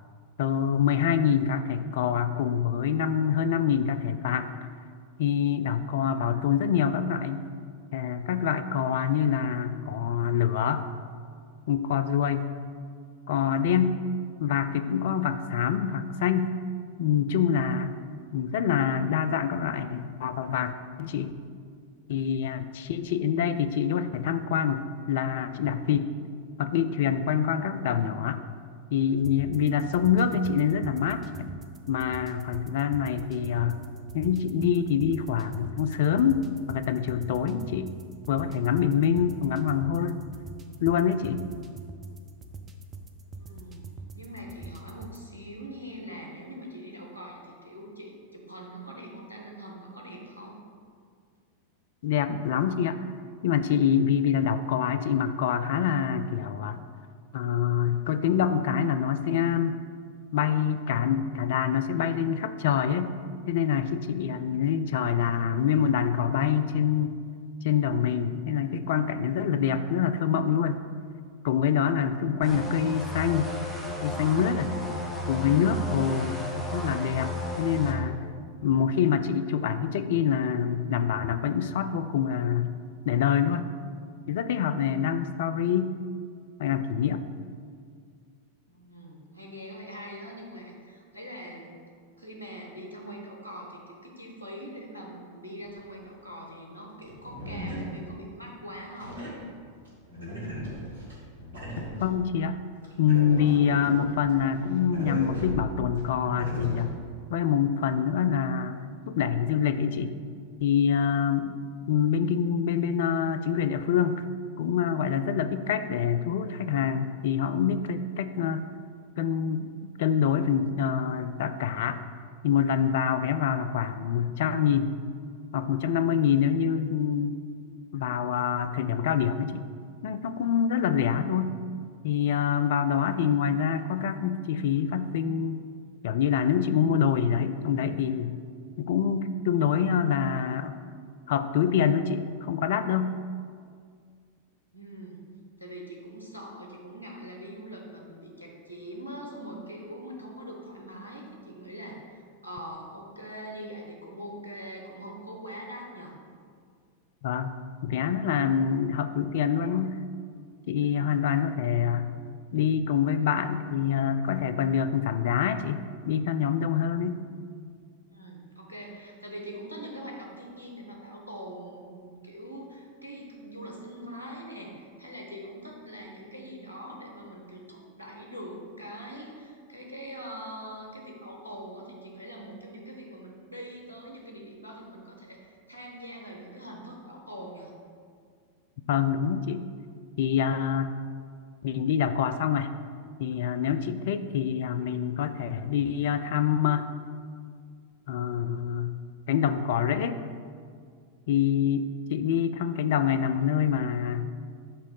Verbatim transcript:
từ mười hai nghìn các thẻ cò cùng với năm hơn năm nghìn các thẻ vàng. Khi đảo cò bảo tồn rất nhiều các loại các loại cò như là cò lửa, cò ruồi, cò đen, vạc thì cũng có vạc xám, vạc xanh. Nhìn chung là rất là đa dạng các loại cò và vạc. Chị thì chị chị đến đây thì chị có thể tham quan là chị đạp vịt hoặc đi thuyền quanh quanh các đảo nhỏ. Thì vì là sông nước thì chị nên rất là mát, mà khoảng thời gian này thì những chị đi thì đi khoảng sáng sớm hoặc là tầm chiều tối, chị vừa có thể ngắm bình minh, ngắm hoàng hôn luôn đấy chị. Nhưng mà chị hỏi một xíu nha, là nếu như mà chị đi đảo cò thì kiểu chị chụp hình nó có đẹp không ta, lên hình nó có đẹp không? Đẹp lắm chị ạ. Nhưng mà chị vì vì là đảo cò ấy, chị mặc cò khá là kiểu uh, có tiếng động cái là nó sẽ bay, cả cả đàn nó sẽ bay lên khắp trời ấy. Thế nên là khi chị nhìn lên trời là nguyên một đàn cò bay trên trên đầu mình, nên là cái quang cảnh nó rất là đẹp, rất là thơ mộng luôn. Cùng với đó là xung quanh là cây xanh, cây xanh mướt này, cùng với nước hồ rất là đẹp. Thế nên là một khi mà chị chụp ảnh check in là đảm bảo là có những shot vô cùng là để đời luôn. Thì rất thích hợp để đăng story hay làm kỷ niệm. Hay nghe nó hay hay đó, nhưng mà ấy là khi mà đi tham quan đảo cò thì kiểu cái chi phí để mà mình đi ra tham quan đảo cò thì nó kiểu có cao không, em có bị mắc quá không? Không chị ạ. Ừ, vì uh, một phần là cũng nhằm mục đích bảo tồn cò, thì uh, với một phần nữa là thúc đẩy du lịch ấy chị. Thì uh, bên kinh bên bên uh, chính quyền địa phương cũng uh, gọi là rất là biết cách để thu hút khách hàng, thì họ cũng biết cái cách uh, cân cân đối phần uh, giá cả. Thì một lần vào vé vào là khoảng một trăm nghìn hoặc một trăm năm mươi nghìn nếu như vào uh, thời điểm cao điểm ấy chị. Nó, nó cũng rất là rẻ thôi. Thì uh, vào đó thì ngoài ra có các chi phí phát sinh, kiểu như là nếu chị muốn mua đồ gì đấy trong đấy thì cũng tương đối là hợp túi tiền thôi chị, không quá đắt đâu. Ừm, tại vì chị cũng sợ, chị cũng ngại là đi du lịch mình bị chặt chém á, xong rồi kiểu mình không có được thoải mái, thì chị nghĩ là ờ ok, như vậy thì cũng ok, cũng không có quá đắt nhờ. Vâng, vé rất là hợp túi tiền luôn. Chị hoàn toàn có thể đi cùng với bạn thì uh, có thể còn được giảm giá ấy chị, đi theo nhóm đông hơn ấy. Ừm, ok, tại vì chị cũng thích những cái hoạt động thiên nhiên để mà bảo tồn kiểu cái du lịch sinh thái nè, hay là chị cũng thích là những cái gì đó để mà mình kiểu thúc đẩy được cái cái cái ờ, cái việc bảo tồn á, thì chị nghĩ là một trong những cái việc mà mình đi tới những cái địa điểm đó thì mình có thể tham gia vào những cái hình thức bảo tồn nhờ. Vâng đúng đấy chị. Thì uh, mình đi đảo cò xong này thì uh, nếu chị thích thì uh, mình có thể đi uh, thăm uh, ờ, cánh đồng cỏ rễ. Thì chị đi thăm cánh đồng này, nằm nơi mà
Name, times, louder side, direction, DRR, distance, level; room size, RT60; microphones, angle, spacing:
voice 1, 0.4-4.5 5.2-7.4 7.9-10.9 11.7-12.5 13.3-14.0 14.4-16.5 17.0-18.0 18.3-21.3 22.1-26.1 26.6-28.4 28.9-31.5 31.9-33.8 34.1-37.9 38.3-40.2 40.8-41.4 52.0-53.0 53.4-56.8 57.3-59.8 60.3-63.1 63.5-67.2 67.6-70.8 71.4-73.5 74.0-74.7 75.3-78.2 78.6-82.7 83.1-83.7 84.3-85.9 86.6-87.3 102.0-102.6 103.0-106.9 107.3-110.1 110.6-111.5 111.9-114.2 114.6-118.7 119.2-122.0 122.4-125.0 125.5-127.4 127.9-129.7 130.0-131.5 132.0-135.6 136.0-138.4 138.8-140.8 141.3-143.2 157.2-157.5 157.8-160.0 160.7-162.1 162.5-167.2 188.9-189.6 190.2-191.0 191.6-192.7 193.2-196.9 198.1-198.9 199.3-200.2 201.3-204.3, left 8 dB, 55° left, 11 dB, 0.3 m, -26 dB
sound 1, 29.2-45.2, right 3 dB, 20° right, 0.6 m, -44 dB
voice 2, 43.3-43.9 44.1-50.6 88.7-91.8 92.2-99.2 144.7-145.2 145.6-156.2 168.1-187.7, equal, 85° right, 0 dB, 1.1 m, -42 dB
sound 2, 72.4-77.9, equal, 5° left, 1.2 m, -33 dB
Monster gargling and roars, 95.6-95.7 97.0-98.5 99.0-102.2 102.8-106.9, equal, 70° right, 1.7 m, -37 dB
8.4 x 3.1 x 5.5 m, 2.1 s
figure-of-eight pair, 90°, 0 cm